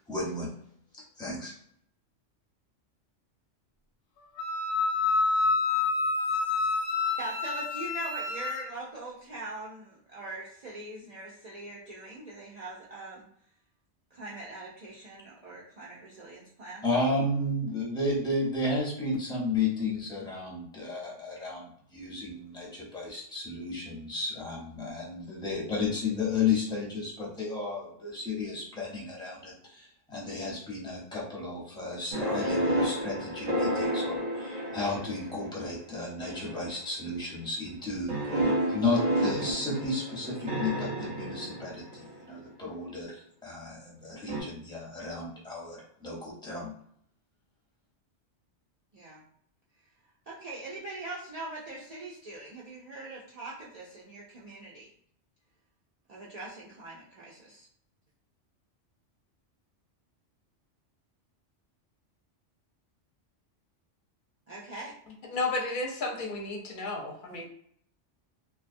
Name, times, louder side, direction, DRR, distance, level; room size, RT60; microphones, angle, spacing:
voice 1, 0.1-0.5 0.9-1.5 16.8-46.7, left 3 dB, 5° left, -5 dB, 0.6 m, -33 dB
Wind instrument woodwind instrument, 4.4-8.7, left 4 dB, 90° left, 0.9 m, -28 dB
voice 2, 7.2-13.3 14.1-16.9 48.9-49.2 50.3-54.9 56.1-57.7 64.5-64.9, right 2 dB, 70° right, -6 dB, 0.3 m, -42 dB
Broken Piano, 32.1-35.5 36.2-36.7 38.1-42.2 44.3-44.4, right 1 dB, 40° right, 0.6 m, -30 dB
voice 3, 65.3-67.5, left 2 dB, 55° left, 0 dB, 0.6 m, -32 dB
2.4 x 2.3 x 2.5 m, 0.65 s
omnidirectional pair, 1.2 m